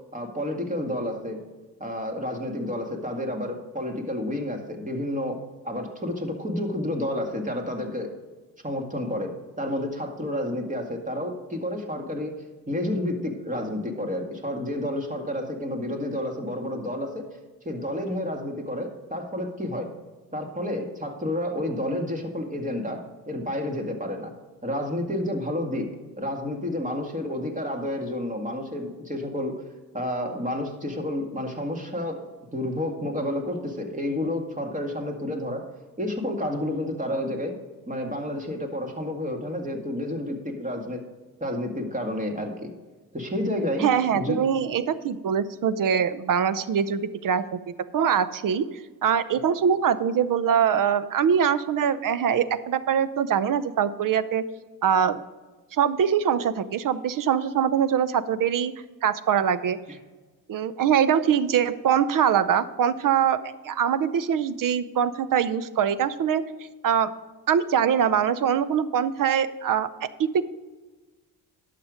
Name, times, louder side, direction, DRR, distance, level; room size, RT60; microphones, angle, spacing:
voice 1, 0.1-1.4 1.8-8.1 8.6-12.4 12.7-17.3 17.6-19.9 20.3-24.3 24.6-25.9 26.2-29.6 29.9-35.6 36.0-37.5 37.9-41.0 41.4-42.7 43.1-43.9 44.1-44.5 59.9-60.0, left 1 dB, 20° right, 3 dB, 2.0 m, -30 dB
voice 2, 43.8-48.7 49.0-54.4 54.8-55.2 55.7-58.7 59.0-59.8 60.5-66.5 66.8-67.1 67.5-70.4, right 8 dB, 55° right, 15 dB, 0.7 m, -23 dB
11.5 x 6.8 x 5.0 m, 1.3 s
cardioid pair, 75°, 40 cm